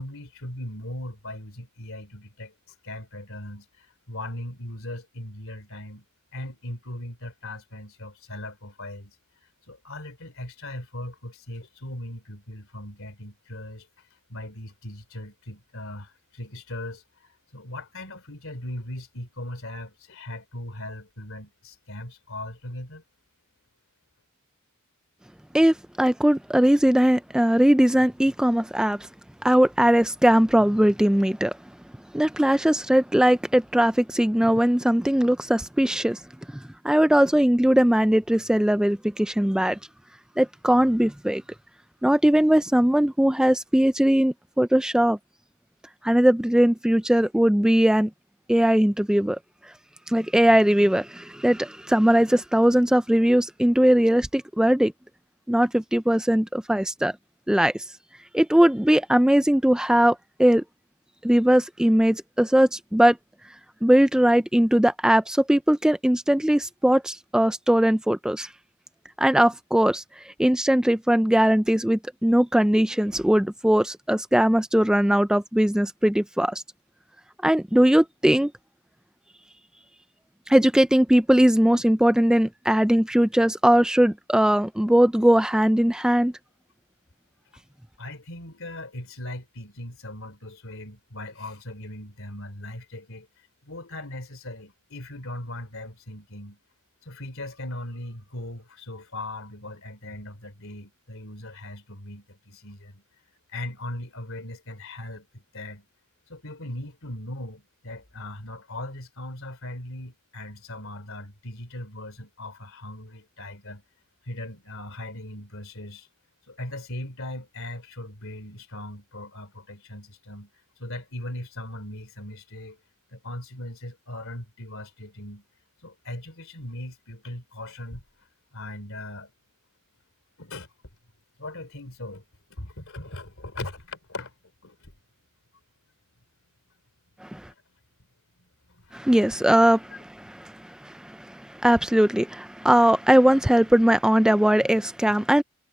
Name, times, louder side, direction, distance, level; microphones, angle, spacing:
voice 1, 0.0-2.5 2.8-6.0 6.3-9.2 9.7-13.9 14.3-23.0 88.0-93.3 93.6-96.6 97.0-103.0 103.5-105.9 106.3-113.8 114.2-116.1 116.5-120.5 120.8-122.8 123.1-125.4 125.8-128.0 128.5-129.3 130.4-130.7 131.4-132.3 132.5-134.3 134.6-134.9 137.5-137.6 138.4-139.0, left 1 dB, 65° left, 3.5 m, -39 dB
voice 2, 25.5-29.1 29.4-31.6 32.1-36.2 36.5-39.8 40.4-41.4 42.0-45.2 46.0-48.1 48.5-49.4 50.1-54.9 55.5-57.2 57.5-57.8 58.3-60.6 61.2-63.2 63.8-68.5 69.2-76.6 77.4-78.5 80.5-86.3 137.2-137.4 138.9-139.9 140.3-145.4, right 1 dB, 5° right, 0.4 m, -20 dB
head